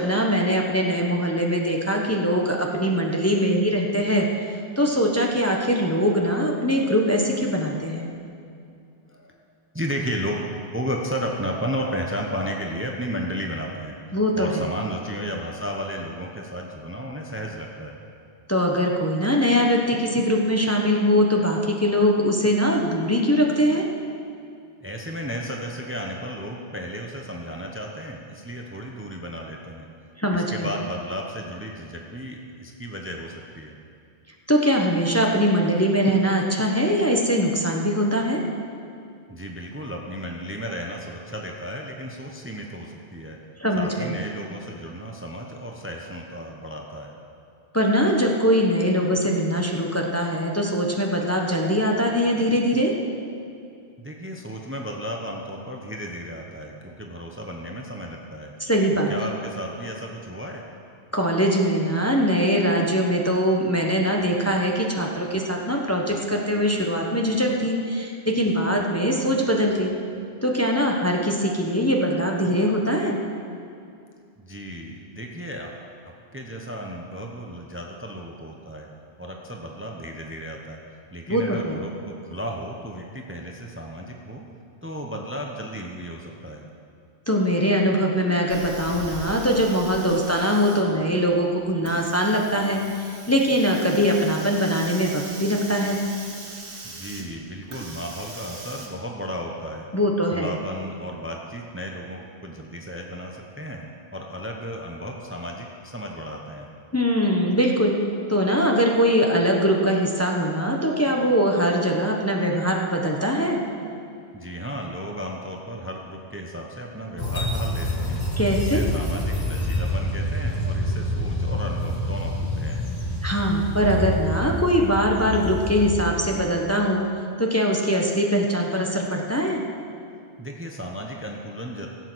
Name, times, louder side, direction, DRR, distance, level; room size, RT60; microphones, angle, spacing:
voice 1, 0.0-4.5 4.8-8.1 14.1-14.6 18.5-23.8 30.2-30.7 34.5-38.4 43.6-44.1 47.7-52.9 58.6-59.1 61.1-69.9 70.4-73.2 81.3-81.8 87.3-96.0 99.9-100.5 106.9-107.9 108.3-113.6 118.4-118.8 123.2-127.0 127.4-129.6, equal, 15° left, 0 dB, 1.0 m, -22 dB
voice 2, 9.7-14.0 14.3-18.0 24.8-29.9 30.3-33.8 39.3-43.4 43.8-47.2 54.0-58.5 59.1-60.7 74.4-75.7 76.0-78.9 79.2-80.8 81.1-84.4 84.8-86.6 96.8-99.9 100.3-103.8 104.1-106.7 114.3-118.3 118.6-122.8 130.4-131.9, equal, 15° right, 0 dB, 0.9 m, -34 dB
Hiss, 88.5-98.9, right 2 dB, 60° right, 1.6 m, -41 dB
sound 1, 117.2-126.2, left 1 dB, 45° left, 2.0 m, -27 dB
16.5 x 8.2 x 6.3 m, 2.4 s
omnidirectional pair, 1.1 m